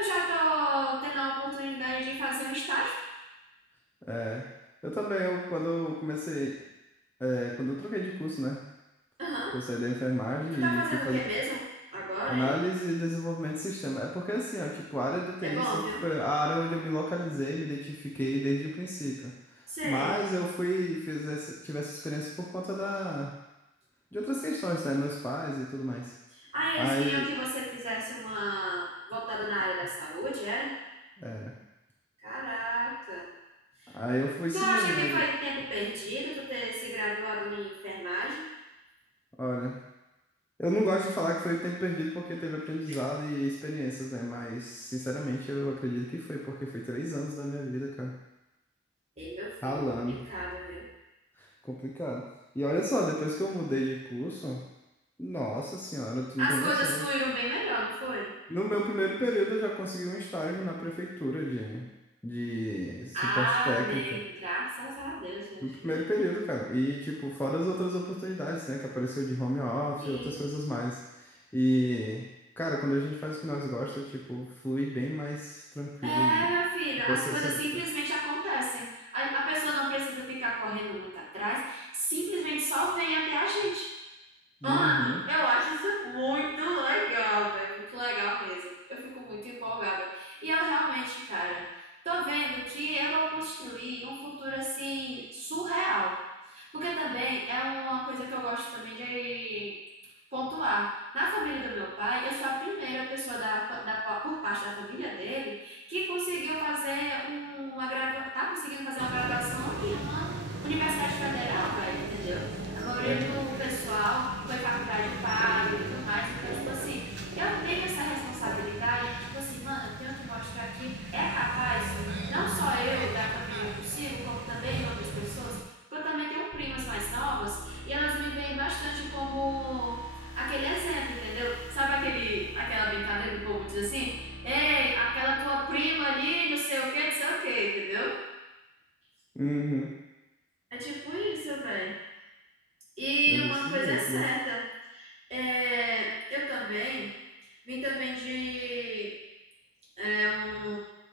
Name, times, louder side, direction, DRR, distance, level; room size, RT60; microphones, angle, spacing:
voice 1, 0.0-3.0 9.2-9.5 10.5-11.7 11.9-12.5 15.4-16.0 19.7-20.1 26.5-30.7 32.2-33.3 33.8-33.9 34.5-38.4 42.9-43.0 49.2-50.8 56.4-58.3 63.1-66.1 70.0-70.4 76.0-83.9 84.6-91.6 92.1-96.2 96.5-99.8 100.3-110.3 110.6-121.9 122.3-125.6 125.9-138.2 140.7-141.9 143.0-144.7 144.9-147.1 147.7-149.1 150.0-150.8, right 1 dB, 35° right, -6 dB, 2.1 m, -31 dB
voice 2, 4.1-4.5 4.8-6.6 7.2-8.6 9.5-11.2 12.3-23.3 24.1-26.1 26.8-27.3 31.2-31.5 33.9-35.3 39.4-39.8 40.6-48.1 49.6-50.2 51.4-52.2 52.5-54.6 55.2-57.1 58.5-61.9 62.2-64.2 65.6-72.2 72.6-76.5 77.1-77.8 84.6-85.2 113.0-113.4 139.3-139.9 143.3-144.2, equal, 10° left, -3 dB, 0.8 m, -32 dB
sound 1, 109.0-125.6, right 2 dB, 65° right, 0.7 m, -37 dB
sound 2, 126.5-136.3, equal, 70° left, 1.5 m, -43 dB
8.7 x 3.5 x 4.8 m, 0.96 s
head